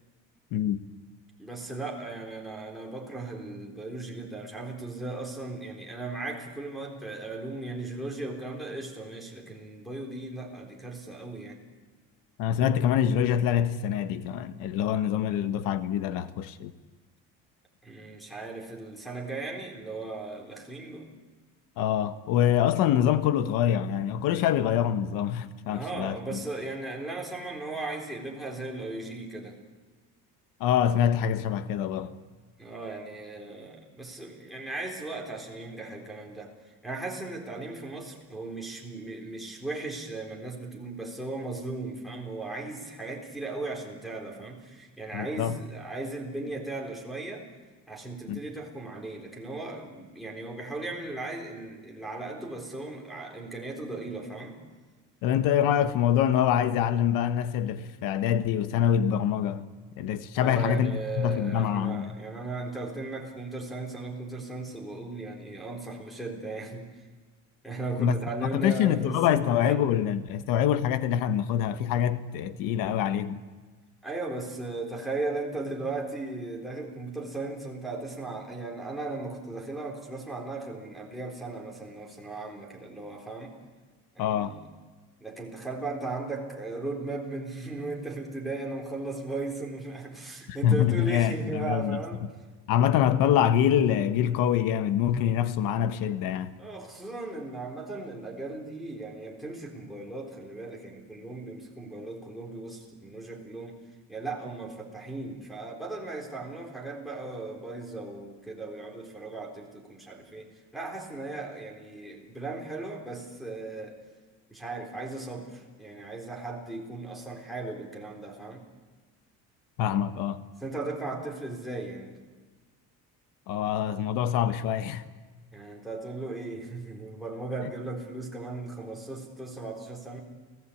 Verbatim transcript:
مم. بس لا يعني انا انا بكره البيولوجي جدا. أنا مش عارف انتوا ازاي اصلا. يعني انا معاك في كل مواد علوم، يعني جيولوجيا والكلام ده قشطه ماشي، لكن بايو دي لا، دي كارثه قوي يعني. انا سمعت كمان الجيولوجيا اتلغت السنه دي كمان، اللي هو النظام الدفعه الجديده اللي هتخش دي. مش عارف السنه الجايه يعني اللي هو داخلين له. اه، واصلا النظام كله اتغير، يعني هو كل شويه بيغيروا النظام ما تفهمش اه بقى. بس يعني اللي انا سامع ان هو عايز يقلبها زي الاي جي كده. اه، سمعت حاجه شبه كده برضه. اه يعني آه، بس يعني عايز وقت عشان ينجح الكلام ده. يعني حاسس ان التعليم في مصر هو مش م- مش وحش زي ما الناس بتقول، بس هو مظلوم فاهم. هو عايز حاجات كتيرة قوي عشان تعلى فاهم. يعني عايز بالظبط. عايز البنية تعلى شوية عشان تبتدي تحكم عليه. لكن هو يعني هو بيحاول يعمل اللي عايز، اللي على قده، بس هو ع- امكانياته ضئيلة فاهم. طب انت ايه رايك في موضوع ان هو عايز يعلم بقى الناس اللي في اعدادي وثانوي البرمجه، اللي شبه اه الحاجات اللي يعني بتاخدها في آه، الجامعه احنا عندنا؟ يعني انا انت قلت انك في كمبيوتر ساينس، انا في كمبيوتر ساينس، وبقول يعني انصح بشدة يعني. احنا كنا بس ما اعتقدش ان اتعلمنا في الطلاب السنة. هيستوعبوا ال- هيستوعبوا الحاجات اللي احنا بناخدها، في حاجات تقيله قوي عليهم. ايوه بس تخيل انت دلوقتي داخل كمبيوتر ساينس وانت هتسمع. يعني انا لما كنت داخلها ما كنتش بسمع عنها غير من قبلها بسنة مثلا او في ثانوية عامة كده اللي هو فاهم اه، يعني. لكن تخيل بقى انت عندك رود ماب من من وانت في ابتدائي، انا مخلص بايثون. انت بتقول يا ايه بقى الشباب فاهم. نفسه. عامة هتطلع جيل جيل قوي جامد، ممكن ينافسوا معانا بشدة يعني. اه خصوصا ان عامة الاجيال دي يعني هي بتمسك موبايلات، خلي بالك يعني كلهم بيمسكوا موبايلات، كلهم بيبصوا في التكنولوجيا كلهم. يعني لا هم مفتحين، فبدل ما يستعملوها في حاجات بقى بايظة وكده ويقعدوا يتفرجوا على التيك توك ومش عارف ايه، لا حاسس ان هي يعني بلان حلوة. بس آه، مش عارف، عايزة صبر يعني، عايزة حد يكون اصلا حابب الكلام ده فاهم. فاهمك، اه. بس انت هتقنع الطفل ازاي يعني؟ اه، الموضوع صعب شوية. يعني انت هتقول له ايه؟ البرمجة هتجيب لك فلوس كمان خمستاشر ستاشر سبعتاشر سنة.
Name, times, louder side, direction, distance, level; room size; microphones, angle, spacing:
voice 1, 0.5-0.8 12.4-16.7 21.8-26.4 30.6-32.1 45.1-45.6 48.3-48.4 55.2-59.7 60.0-62.1 68.0-73.4 84.2-84.5 90.5-92.0 92.7-96.5 119.8-120.4 123.5-125.0, left 9 dB, 85° left, 1.2 m, -25 dB
voice 2, 1.4-11.6 17.8-21.1 25.7-29.6 32.6-47.4 47.9-54.6 60.3-67.0 67.6-69.8 74.0-83.5 84.2-84.6 85.2-92.2 96.6-103.8 104.1-110.5 110.7-114.0 114.5-118.6 120.6-122.1 125.5-130.2, right 2 dB, ahead, 3.9 m, -37 dB
29.5 x 17.5 x 8.5 m
cardioid pair, 180°, 33 cm